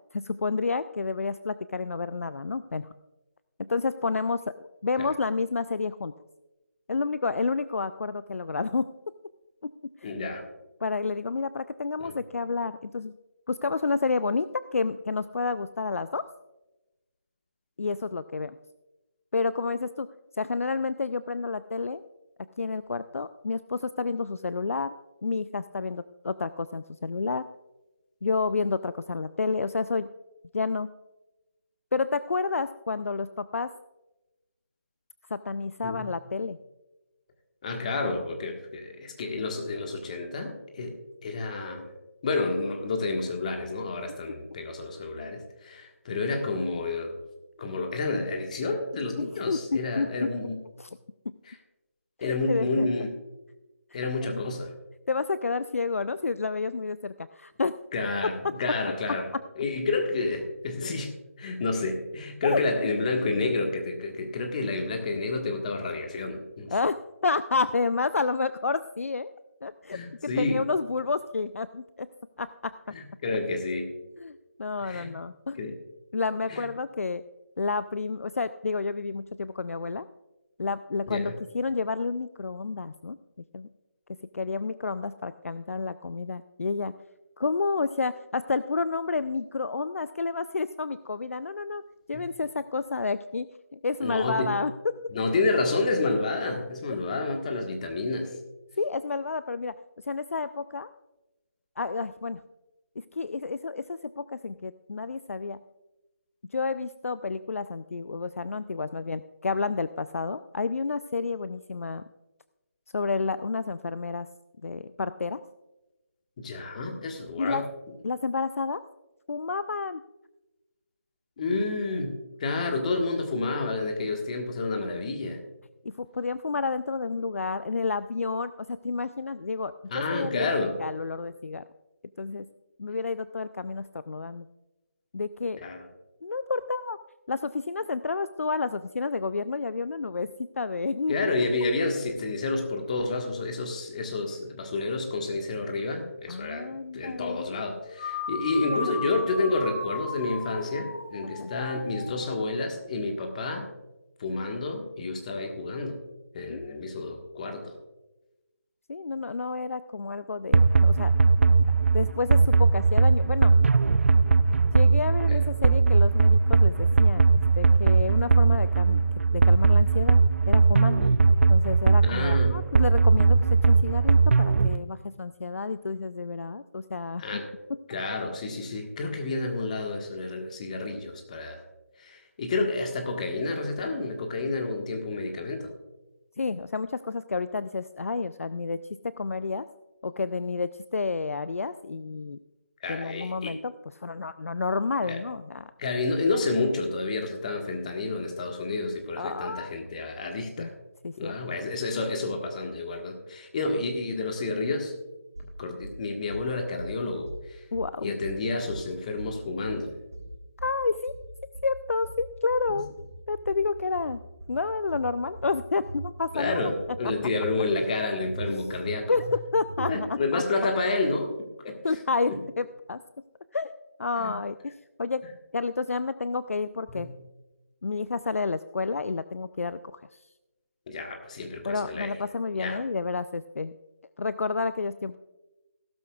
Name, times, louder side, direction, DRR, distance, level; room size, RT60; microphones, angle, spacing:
voice 1, 0.1-2.9 3.6-6.1 6.9-8.9 9.6-9.7 10.0-10.1 10.8-13.1 13.5-16.3 17.8-18.6 19.3-20.1 20.4-22.0 22.6-24.9 25.2-27.5 28.2-30.1 30.5-30.9 31.9-33.7 35.3-36.6 44.1-44.2 49.2-50.3 52.2-52.9 53.9-54.0 55.1-57.7 59.1-59.2 62.4-62.6 66.7-69.3 69.6-70.0 70.2-72.1 72.4-72.7 74.2-75.7 76.1-77.2 77.6-80.0 80.6-83.2 83.5-83.7 84.3-86.9 87.4-91.8 92.1-95.0 98.8-99.8 100.1-100.9 101.8-102.4 103.0-105.6 106.5-112.0 112.9-114.3 114.6-115.4 117.4-117.6 118.0-118.8 119.3-120.0 126.0-130.5 130.8-131.6 132.2-132.5 132.8-134.5 135.1-135.6 136.2-137.0 137.3-140.3 140.6-141.3 146.3-148.0 148.7-148.9 149.4-149.5 151.2-151.5 156.5-156.8 158.9-161.1 161.9-163.5 164.7-169.1 169.3-170.2 170.5-171.1 171.5-177.2 186.4-189.7 190.0-192.4 192.9-193.7 194.0-195.7 199.2-199.7 200.6-200.7 201.0-201.3 207.7-208.1 210.6-211.1 211.6-212.9 213.3-214.2 214.5-216.7 219.1-220.4 221.8-223.0 223.5-223.7 224.0-224.6 225.0-225.2 225.5-227.1 227.8-230.0 231.7-233.7 234.2-235.2, left 4 dB, 65° left, 14 dB, 0.4 m, -30 dB
voice 2, 10.0-10.4 12.0-12.1 35.8-36.1 37.6-41.0 41.2-41.9 42.2-47.2 47.6-50.6 51.5-51.6 52.2-53.1 53.9-54.7 57.9-59.3 59.6-66.7 69.9-70.6 72.9-73.9 74.8-75.1 75.6-75.7 76.5-76.6 81.1-81.3 92.1-92.2 94.0-94.5 95.1-98.3 116.4-117.6 121.4-125.4 129.9-130.8 135.6-135.8 141.1-153.7 154.2-156.0 156.3-157.7 165.3-165.4 170.9-171.2 172.0-172.6 177.2-177.5 177.9-181.6 182.0-185.7 192.8-193.6 195.1-195.2 195.8-200.7 201.2-204.9 205.6-207.6 208.0-209.9 212.7-212.8 216.3-219.1 219.8-221.3 221.6-221.8 222.3-222.4 224.2-224.3 226.9-227.1 230.9-232.1 232.6-232.8, left 3 dB, 30° left, 4 dB, 1.5 m, -30 dB
sound 1, 148.0-152.5, left 3 dB, 45° left, 1.7 m, -36 dB
sound 2, 160.5-174.8, right 4 dB, 55° right, 0.4 m, -19 dB
sound 3, 205.4-206.0 206.3-207.0 207.3-208.0 208.2-208.9 209.2-209.9 210.1-210.8 211.1-211.8 212.0-212.7 213.0-213.7 213.9-214.6 214.9-215.5 215.8-216.5 216.8-217.4 217.7-217.9 218.2-218.9 219.2-219.3 219.6-220.1, right 2 dB, 80° right, 4.5 m, -40 dB
16.0 x 13.0 x 2.4 m, 1.0 s
figure-of-eight pair, 160°, 8 cm